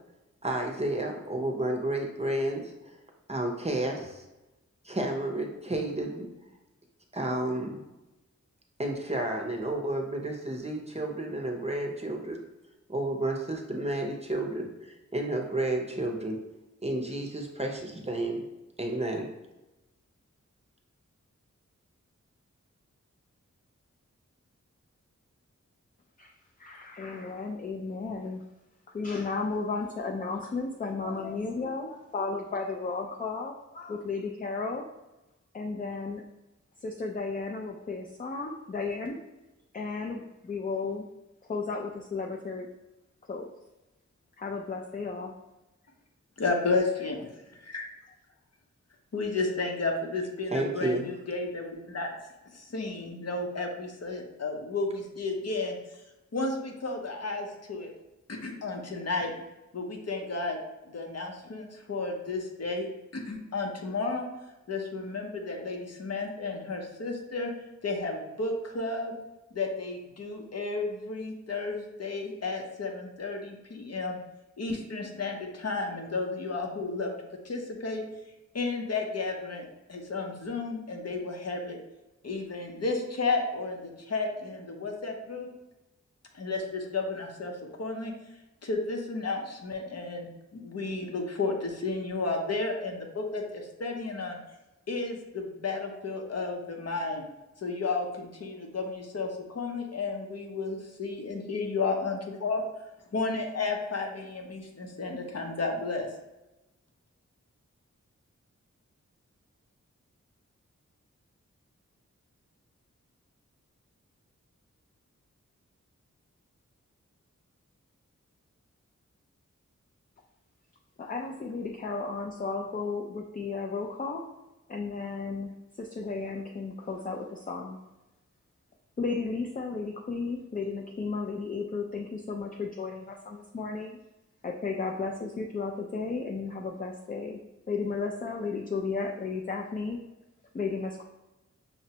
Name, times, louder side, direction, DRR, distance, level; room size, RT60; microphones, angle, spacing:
voice 1, 0.4-2.9 3.3-4.2 4.8-6.3 7.1-7.8 8.8-12.4 12.9-16.4 16.8-18.4 18.8-19.3 50.5-51.1, right 1 dB, 20° right, 1 dB, 0.6 m, -31 dB
voice 2, 26.6-28.4 28.9-34.8 35.5-36.2 36.8-39.2 39.7-41.1 41.5-42.7 43.3-43.5 44.4-45.3 121.0-124.3 124.7-127.8 129.0-134.0 134.4-137.4 137.7-140.0 140.5-141.0, left 4 dB, 30° left, 2 dB, 0.3 m, -34 dB
voice 3, 46.4-47.2 47.6-47.8 49.1-52.1 52.7-55.8 56.3-57.9 58.3-59.3 59.7-60.6 60.9-62.9 63.1-64.3 64.7-67.5 67.8-69.2 69.5-74.2 74.6-77.1 77.4-78.0 78.5-79.6 79.9-81.8 82.2-85.5 86.3-87.5 87.8-88.1 88.6-94.4 94.9-97.2 97.6-102.7 103.1-106.1, left 3 dB, 55° left, 2 dB, 0.7 m, -32 dB
5.8 x 2.1 x 2.8 m, 1.0 s
wide cardioid pair, 90°, 30 cm